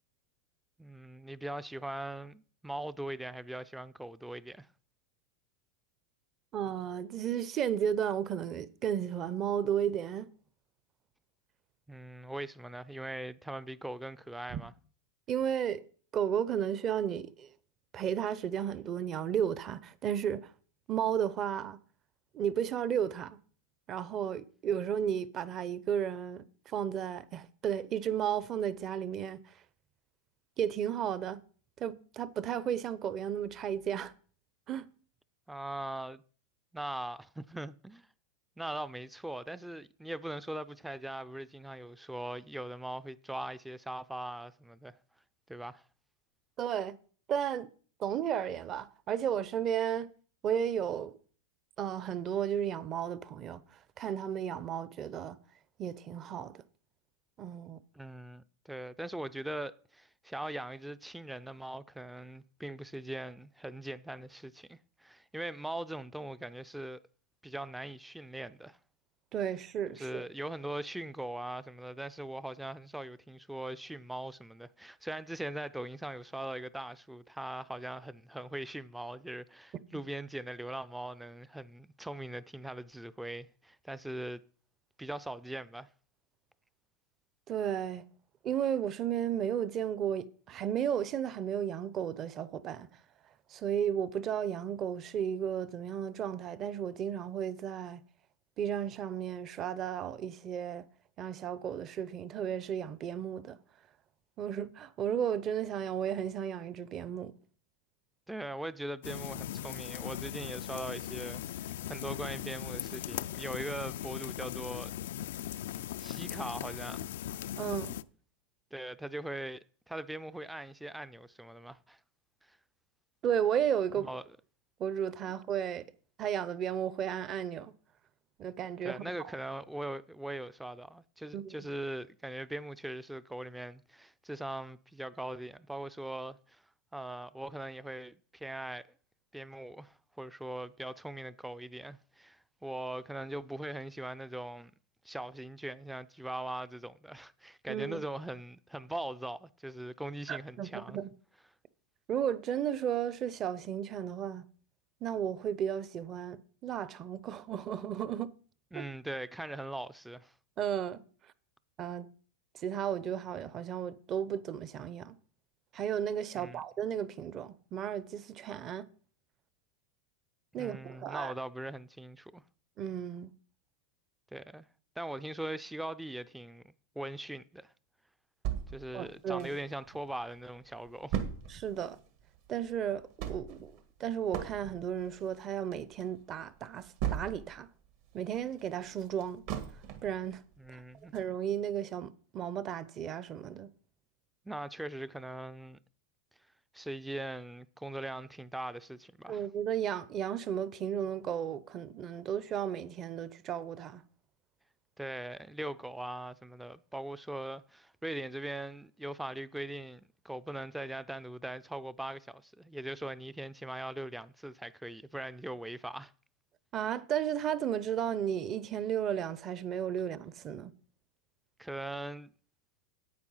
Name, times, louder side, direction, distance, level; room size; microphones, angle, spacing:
voice 1, 0.8-4.7 11.9-14.7 35.5-36.2 36.7-38.1 38.6-45.0 45.5-45.8 57.9-67.0 67.4-68.8 69.9-84.4 85.0-85.9 108.3-114.9 116.0-117.1 118.7-119.6 119.9-122.0 122.5-122.6 124.0-124.2 128.8-136.6 136.9-138.9 139.3-144.7 145.0-151.0 158.7-160.3 166.3-166.6 170.5-172.4 174.3-174.7 175.0-177.7 178.7-181.2 190.6-191.1 194.5-195.8 196.7-199.5 205.0-216.1 221.6-222.3, right 1 dB, 5° right, 0.4 m, -41 dB
voice 2, 6.5-10.3 14.5-14.6 15.3-15.8 16.1-17.5 17.9-20.5 20.9-21.8 22.3-23.4 23.9-29.4 30.6-31.4 31.8-34.1 34.7-34.8 46.6-47.0 47.3-47.7 48.0-50.1 50.4-51.1 51.8-53.6 54.0-55.4 55.8-56.5 57.4-57.8 69.3-70.2 87.5-88.1 88.4-92.9 93.5-98.0 98.6-100.8 101.2-103.6 104.4-107.3 117.6-117.9 123.2-124.1 124.8-125.8 126.2-127.7 128.4-129.0 131.3-131.5 147.7-148.0 150.3-151.1 152.1-154.4 155.0-156.4 156.6-158.3 158.7-158.8 160.6-161.0 161.8-162.1 162.5-165.1 165.7-168.8 170.5-171.3 172.8-173.3 178.9-179.6 181.5-182.0 182.5-187.7 188.1-189.4 190.0-190.4 191.1-193.7 199.3-204.0 216.7-220.7, right 9 dB, 35° right, 0.8 m, -34 dB
fireplace-jim, 109.0-118.0, left 12 dB, 75° left, 0.4 m, -39 dB
sound 1, 178.4-180.0 180.4-180.5 180.6-187.7 188.0-190.2 190.6-190.7 191.1-191.2, right 9 dB, 60° right, 1.6 m, -38 dB
9.6 x 8.5 x 5.6 m
hypercardioid pair, 110°, 0 cm